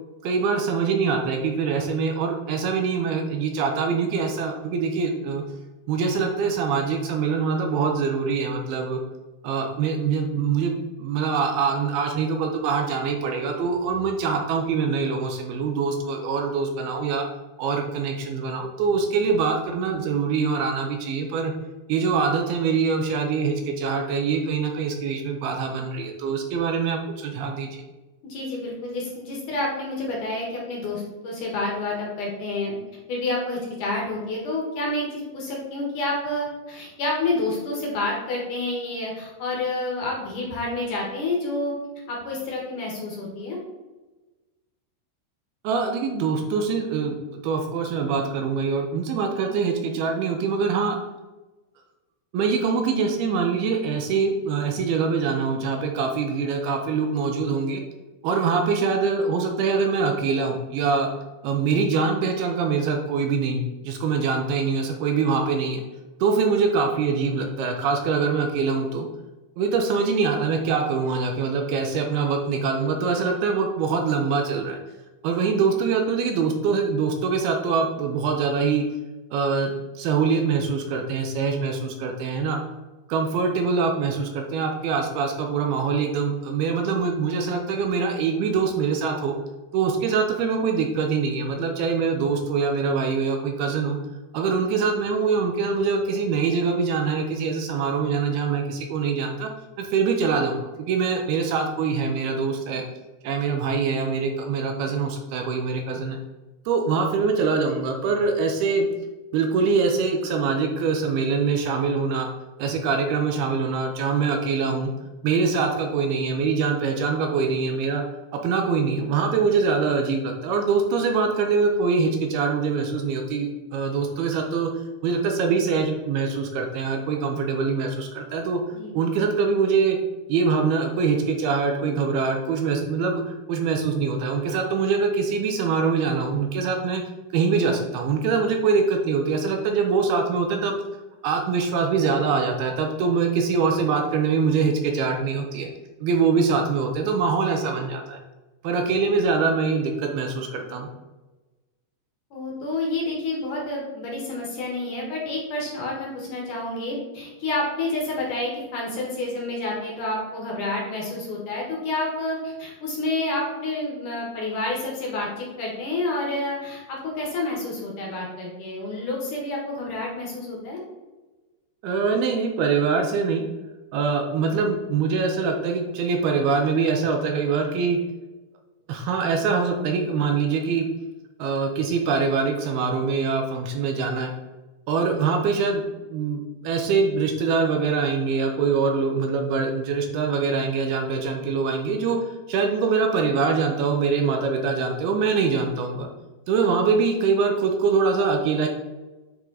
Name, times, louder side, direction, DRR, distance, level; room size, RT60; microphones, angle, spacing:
voice 1, 0.2-5.4 5.9-9.0 9.4-17.2 17.6-21.5 21.9-27.8 45.6-51.0 52.3-57.8 58.2-61.1 61.4-65.8 66.2-69.1 69.6-74.8 75.2-78.8 79.3-82.6 83.1-89.4 89.7-94.0 94.3-99.5 99.8-102.8 103.2-106.2 106.7-108.9 109.3-112.3 112.6-114.9 115.2-118.0 118.3-124.7 125.0-128.6 128.9-130.0 130.3-137.0 137.3-140.8 141.2-145.7 146.0-148.2 148.6-150.9 171.8-173.4 173.9-178.0 178.9-180.9 181.4-184.3 184.9-185.8 186.1-192.2 192.5-196.1 196.5-198.7, right 5 dB, 75° right, 3 dB, 2.3 m, -24 dB
voice 2, 28.2-32.7 33.1-41.7 42.1-43.6 128.7-128.9 152.3-170.8, left 2 dB, 60° left, -2 dB, 2.3 m, -29 dB
10.0 x 3.8 x 4.0 m, 1.1 s
omnidirectional pair, 5.2 m